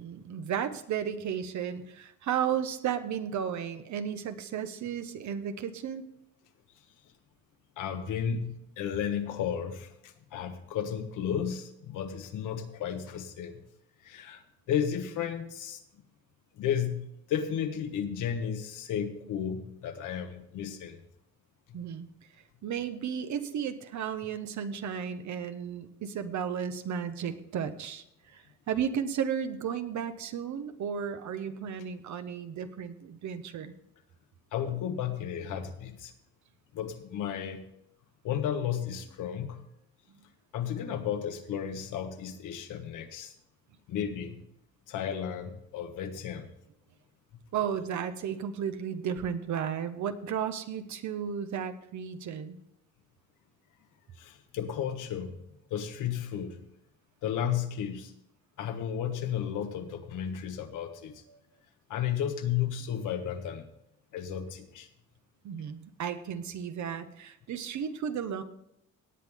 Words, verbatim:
That's dedication. How's that been going? Any successes in the kitchen? I've been a learning curve. I've gotten close, but it's not quite the same. There's difference. There's definitely a Jenny sequel that I am missing. Mhm. Maybe it's the Italian sunshine and Isabella's magic touch. Have you considered going back soon, or are you planning on a different adventure? I would go back in a heartbeat, but my wanderlust is strong. I'm thinking about exploring Southeast Asia next, maybe Thailand or Vietnam. Oh, that's a completely different vibe. What draws you to that region? The culture, the street food, the landscapes. I have been watching a lot of documentaries about it, and it just looks so vibrant and exotic. Mhm. I can see that. The street food alone.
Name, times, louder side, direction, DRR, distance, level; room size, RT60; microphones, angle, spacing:
voice 1, 0.0-6.0 21.7-22.1 22.6-28.0 28.3-33.7 40.1-40.2 47.5-52.6 61.3-61.4 65.4-68.4, right 8 dB, 70° right, 9 dB, 1.1 m, -34 dB
voice 2, 7.8-13.6 14.0-14.4 14.7-15.8 16.6-21.0 34.5-36.1 36.7-37.6 38.2-39.6 40.5-43.3 43.9-44.4 44.9-46.5 54.2-55.3 55.7-56.6 57.2-58.1 58.6-61.2 61.9-63.6 64.1-64.9, left 9 dB, 85° left, 7 dB, 1.4 m, -33 dB
18.0 x 8.4 x 3.6 m, 0.80 s
cardioid pair, 90°, 30 cm